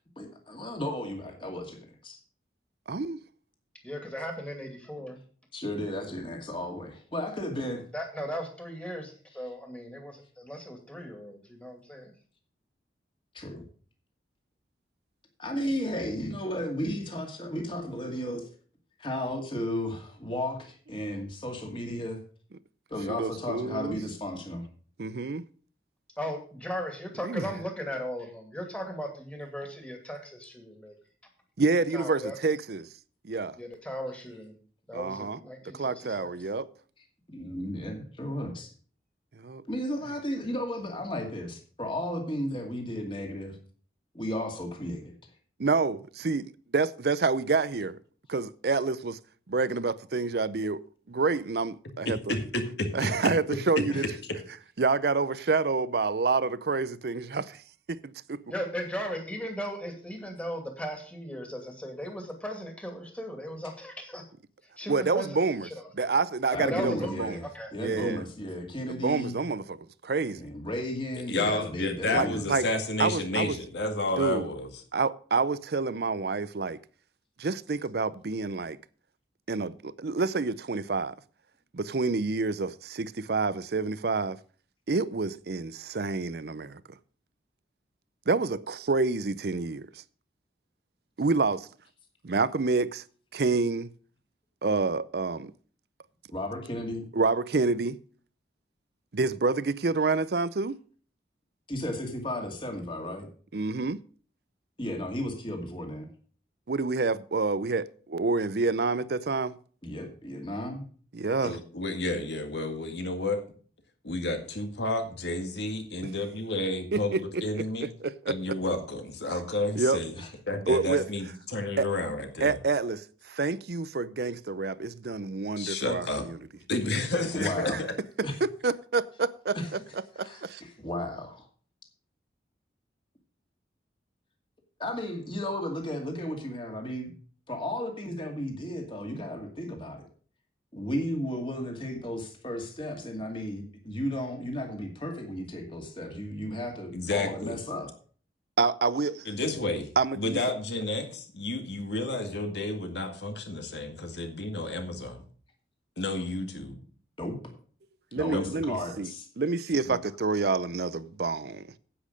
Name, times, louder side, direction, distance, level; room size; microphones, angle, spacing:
voice 1, 0.2-2.2 5.5-7.8 13.3-13.6 15.4-18.5 19.0-22.2 22.9-24.7 37.3-38.7 39.7-43.6 44.1-45.1 53.9-54.1 66.5-67.4 67.7-69.4 70.3-72.5 96.3-97.1 101.7-103.3 104.8-106.1 109.8-110.9 120.1-120.3 127.3-127.8 128.2-128.4 129.5-129.7 130.2-131.5 134.8-137.1 137.5-140.0 140.7-147.9 157.2-157.4 158.1-159.3 159.9-160.0, left 1 dB, 30° left, 2.4 m, -34 dB
voice 2, 2.9-3.2 23.2-24.0 25.0-25.5 27.2-27.4 31.6-32.9 33.2-33.6 34.9-35.4 35.8-36.7 39.4-39.6 45.6-48.0 48.3-49.2 49.5-52.3 52.9-54.1 54.8-57.6 57.9-58.4 64.9-65.7 66.0-67.4 67.8-68.2 68.9-69.8 70.0-70.5 72.1-72.6 73.0-73.6 74.2-74.5 74.9-76.8 77.4-78.8 79.5-81.2 81.7-84.4 84.9-86.8 88.3-89.9 91.2-91.7 92.2-93.0 93.3-93.9 94.6-95.5 97.1-98.0 99.1-100.8 103.5-104.0 106.7-109.5 111.1-111.6 116.9-117.6 118.0-118.4 119.8-120.0 120.7-121.0 121.8-121.9 122.4-126.4 127.7-127.8 128.4-129.6 130.2-130.6 148.6-149.2 150.0-150.4 158.1-161.7, right 4 dB, 60° right, 0.5 m, -28 dB
voice 3, 3.8-5.2 7.9-12.1 26.2-31.0 31.9-32.4 33.6-34.5 34.9-36.5 37.4-37.6 58.5-64.2 64.6-65.9 66.6-67.7, equal, 5° left, 2.4 m, -37 dB
voice 4, 52.1-52.9 54.3-54.4 71.3-74.8 111.4-113.4 114.0-117.9 118.3-120.1 120.5-122.6 125.6-126.3 126.7-127.9 146.9-147.6 149.3-155.2 156.0-156.8 158.3-158.4, left 2 dB, 70° left, 2.0 m, -31 dB
10.0 x 8.7 x 5.2 m
head